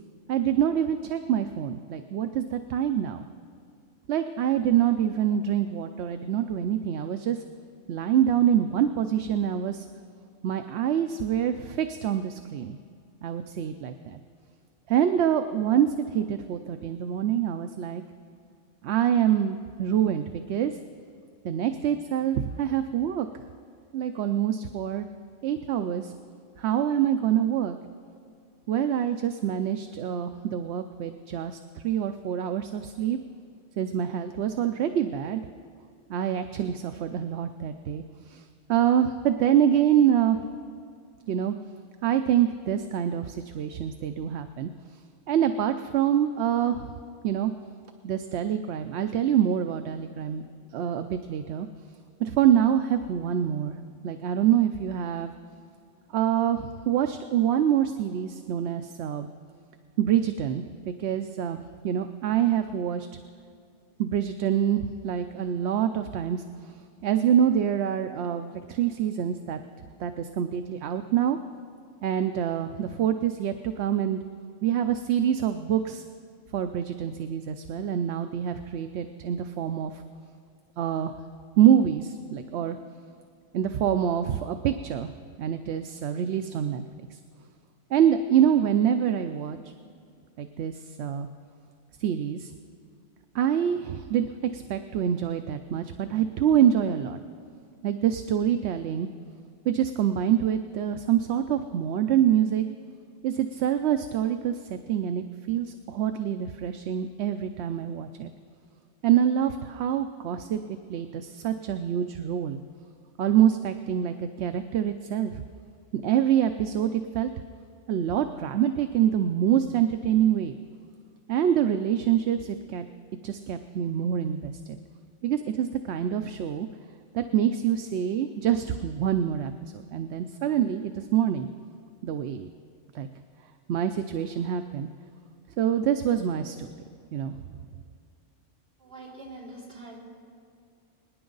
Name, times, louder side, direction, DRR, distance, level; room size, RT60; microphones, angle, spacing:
voice 1, 0.3-3.3 4.1-7.4 7.9-9.9 10.4-12.8 13.2-14.2 14.9-18.0 18.8-20.8 21.4-23.3 23.9-25.1 25.4-26.1 26.6-27.8 28.7-33.2 33.8-35.4 36.1-40.4 41.3-41.5 42.0-44.7 45.3-46.9 47.2-47.5 48.0-50.4 50.7-51.7 52.2-53.8 54.0-55.3 56.1-59.3 60.0-61.6 61.8-63.1 64.0-66.8 67.0-69.6 70.0-71.4 72.0-74.2 74.6-76.0 76.5-80.0 80.8-81.1 81.6-82.8 83.5-85.1 85.4-86.8 87.1-87.2 87.9-89.7 90.4-91.3 92.0-92.5 93.3-97.2 97.8-99.1 99.6-102.6 103.2-108.3 109.0-112.6 113.2-115.4 115.9-117.3 117.9-120.5 121.3-122.9 123.2-124.8 125.2-126.7 127.1-131.5 132.0-132.5 132.9-133.1 133.7-134.9 135.6-136.7 137.1-137.4, right 9 dB, 65° right, 8 dB, 0.8 m, -26 dB
voice 2, 138.8-140.0, right 2 dB, 45° right, -6 dB, 3.5 m, -43 dB
24.0 x 10.5 x 3.9 m, 2.4 s
omnidirectional pair, 1.3 m